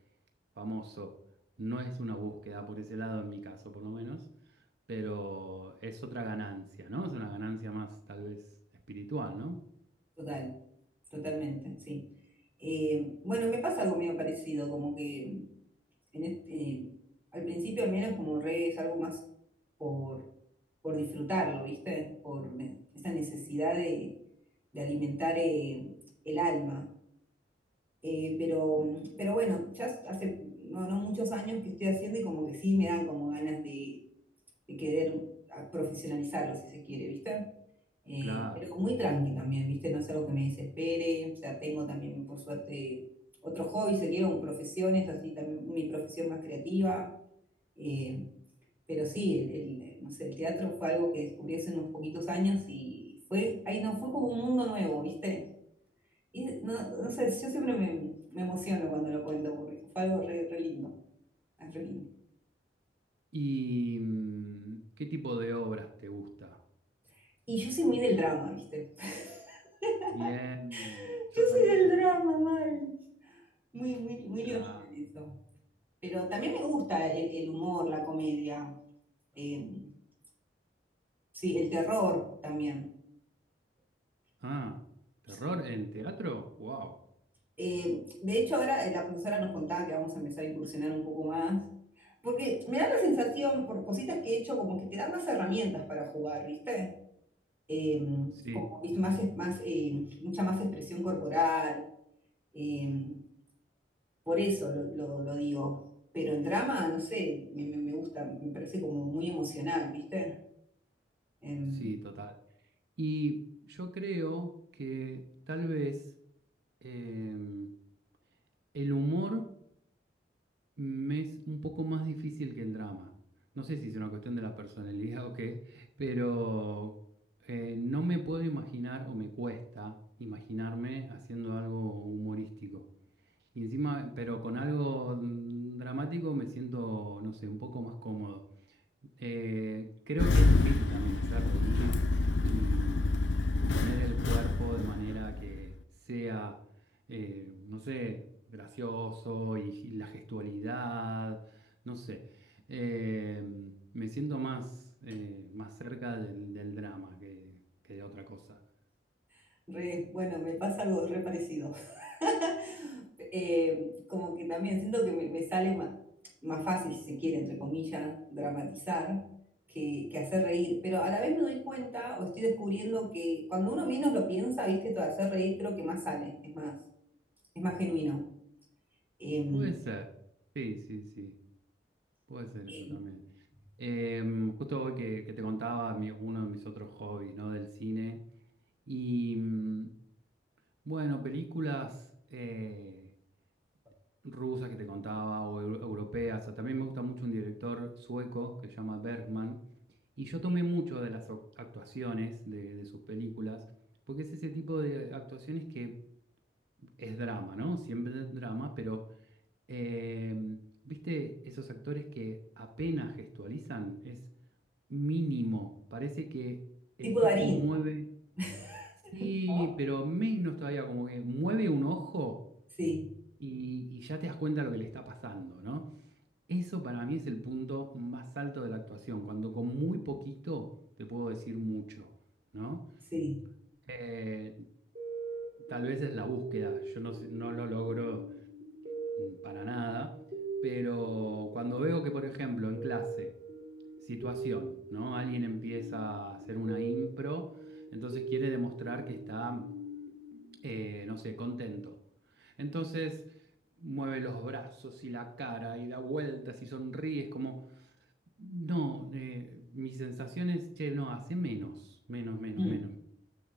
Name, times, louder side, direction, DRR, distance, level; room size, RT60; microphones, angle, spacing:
voice 1, 0.6-1.1 1.6-4.3 4.9-8.4 8.9-9.6 38.2-38.6 63.3-66.6 70.1-71.8 74.4-74.9 84.4-84.8 85.3-87.0 98.4-98.6 111.7-112.3 113.0-113.4 113.7-115.2 115.5-116.0 116.8-117.7 118.7-119.5 120.8-123.1 123.6-126.9 127.4-132.8 133.5-138.4 138.7-138.8 139.2-142.0 142.4-143.0 143.6-145.7 146.1-146.6 147.1-148.2 148.5-157.6 157.9-158.6 179.5-180.0 180.5-181.3 182.3-183.2 183.8-188.2 188.9-189.9 190.9-192.0 192.3-193.1 194.2-199.6 200.2-203.6 204.1-205.9 207.0-209.0 209.7-210.6 210.8-214.2 214.9-216.6 217.0-218.0 219.1-222.4 223.4-225.9 226.5-230.7 231.0-232.1 232.5-232.8 233.9-234.5 235.7-238.2 239.2-240.1 240.6-243.3 244.0-249.7 250.6-252.0 252.4-253.2 253.8-257.9 258.4-263.0, right 1 dB, 65° right, 6 dB, 0.7 m, -36 dB
voice 2, 10.2-10.5 11.1-12.0 12.6-15.5 16.1-16.9 17.3-19.2 19.8-20.2 20.8-24.1 24.7-25.9 26.3-26.9 28.0-34.0 34.7-35.2 35.5-37.5 38.1-43.0 43.4-47.1 47.8-48.3 48.9-55.4 56.3-60.9 61.6-62.0 67.5-70.3 70.7-73.0 73.2-73.4 73.7-75.3 76.0-78.7 79.4-79.9 81.3-82.9 85.3-85.5 87.6-91.6 92.0-96.9 97.7-101.8 102.5-103.2 104.3-105.8 106.1-110.4 111.4-111.9 159.7-165.9 166.4-169.2 169.7-176.8 177.6-178.2 179.2-179.7 182.7-183.0 217.0-217.6 218.4-219.1 219.5-219.7 222.8-223.0 233.1-233.3 262.6-262.8, equal, 10° right, -2 dB, 3.4 m, -33 dB
Engine starting, 140.2-145.7, left 2 dB, 80° left, 0.5 m, -28 dB
sound 1, 235.0-251.3, right 3 dB, 50° right, 1.6 m, -42 dB
14.0 x 6.6 x 2.5 m, 0.71 s
head